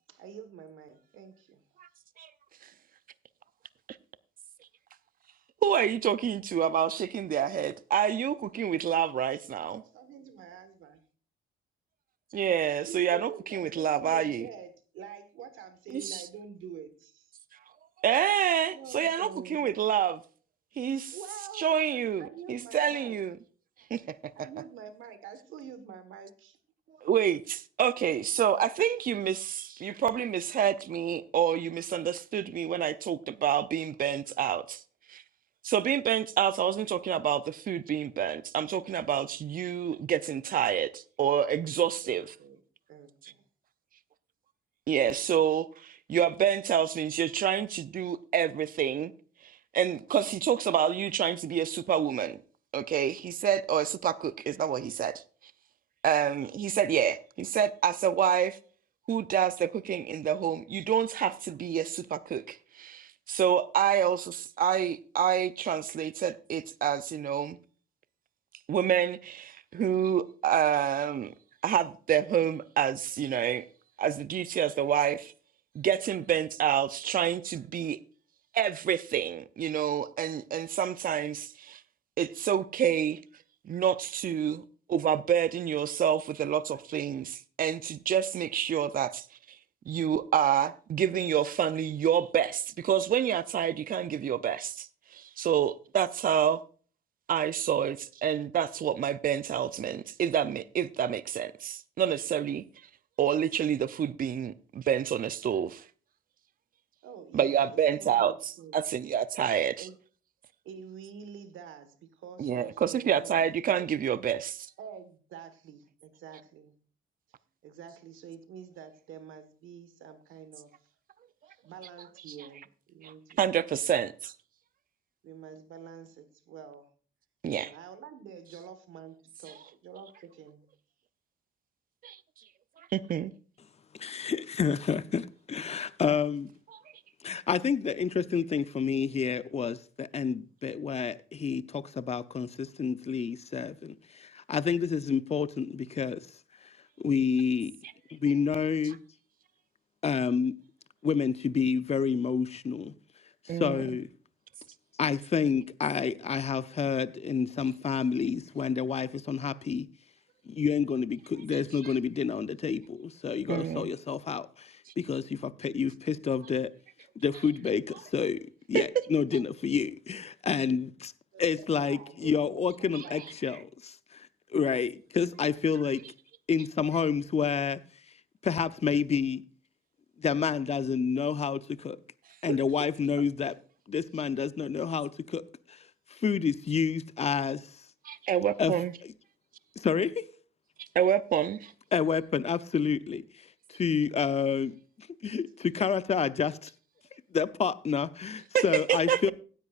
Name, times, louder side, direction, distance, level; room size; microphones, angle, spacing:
voice 1, 0.1-1.6 9.7-11.0 12.8-17.3 18.7-19.6 21.1-21.7 22.2-23.2 24.3-26.6 42.0-42.6 42.9-43.4 107.0-108.9 109.8-110.0 110.6-114.0 114.8-116.8 117.6-120.7 121.4-123.7 125.2-126.9 127.5-130.6 171.3-173.3, right 8 dB, 80° right, 1.5 m, -47 dB
voice 2, 5.6-9.8 12.3-14.5 15.9-16.2 18.0-20.2 20.8-21.2 21.6-23.4 23.9-24.2 27.0-34.8 35.1-35.2 35.6-42.3 43.2-43.3 44.9-49.1 49.7-52.4 52.7-55.2 56.0-58.6 59.1-67.6 68.7-71.3 71.6-73.6 74.0-75.3 75.7-78.0 78.5-81.8 82.2-83.2 83.7-84.6 84.9-89.3 89.9-96.6 97.3-102.6 103.2-105.8 107.3-109.9 112.4-114.7 123.0-124.3 127.4-127.7 132.0-132.2 132.9-133.3 136.7-136.8 153.5-153.8 161.8-161.9 163.5-163.9 168.7-168.8 172.9-173.0 188.0-188.9 190.8-191.7 198.5-199.3, right 9 dB, 45° right, 0.6 m, -28 dB
voice 3, 134.0-136.5 137.2-146.3 147.0-147.7 148.1-149.0 150.0-150.5 151.0-152.9 153.4-154.1 155.0-159.9 160.5-166.7 167.2-168.4 168.7-171.1 171.4-174.3 174.5-176.0 176.5-177.8 178.4-179.4 180.2-182.0 182.4-183.5 183.9-185.4 185.7-185.8 186.1-187.7 188.6-188.7 189.0-189.1 189.8-190.3 191.9-193.2 193.7-196.7 197.3-199.3, left 6 dB, 30° left, 0.7 m, -29 dB
16.0 x 10.0 x 2.5 m
cardioid pair, 90°, 20 cm